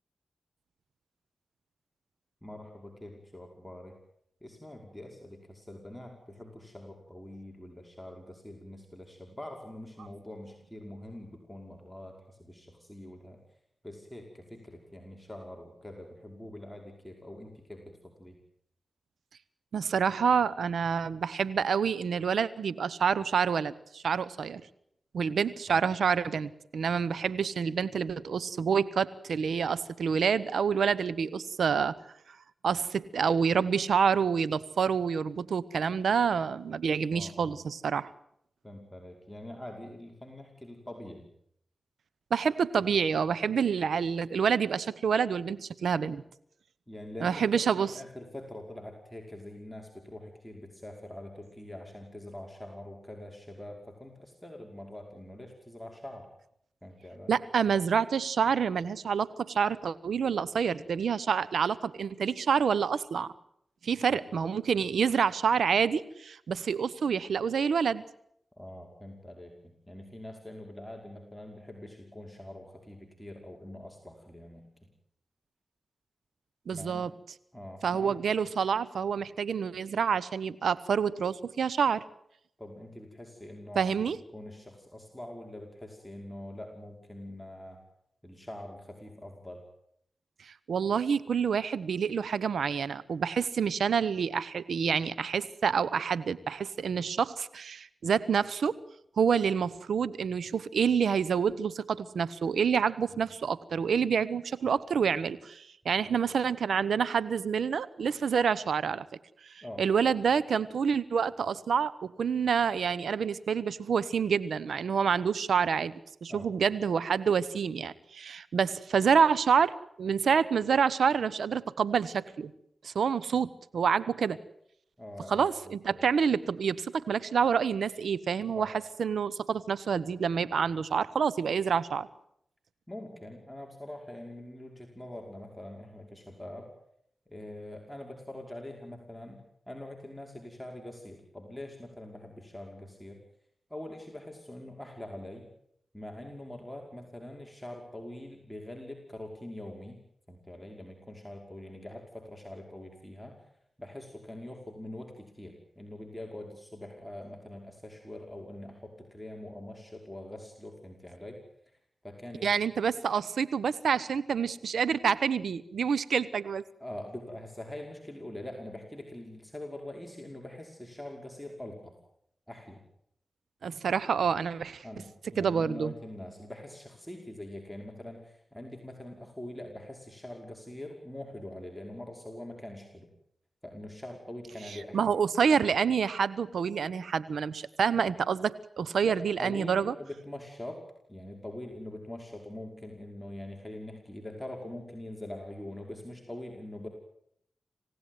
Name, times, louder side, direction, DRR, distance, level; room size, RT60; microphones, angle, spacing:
voice 1, 2.4-4.0 4.4-13.4 13.8-18.4 25.7-25.8 37.1-37.6 38.6-41.3 46.9-56.3 56.8-57.3 64.1-64.2 68.5-74.7 76.7-77.1 77.5-78.2 82.6-84.0 84.3-87.8 88.2-89.6 103.1-103.2 106.0-106.1 109.6-109.8 116.3-116.5 125.0-125.5 125.9-126.1 128.6-128.7 132.9-136.7 137.3-143.2 143.7-145.5 145.9-150.0 150.3-153.4 153.8-161.4 162.0-162.5 166.8-171.9 172.5-172.8 174.8-183.1 183.6-185.0 189.0-190.8 191.1-196.9, left 1 dB, 5° left, 1 dB, 5.4 m, -44 dB
voice 2, 19.7-24.6 25.1-31.9 32.6-38.1 42.3-46.2 47.2-47.9 57.3-63.3 63.8-68.0 76.7-77.1 77.8-82.0 83.7-84.2 90.4-98.7 99.2-109.0 109.4-115.9 116.2-119.7 120.0-122.5 122.8-124.4 125.3-128.7 129.0-132.1 162.4-166.6 173.6-174.8 175.4-175.9 184.9-189.9, right 6 dB, 90° right, 18 dB, 1.0 m, -28 dB
27.0 x 16.5 x 9.4 m, 0.72 s
cardioid pair, 45°, 0 cm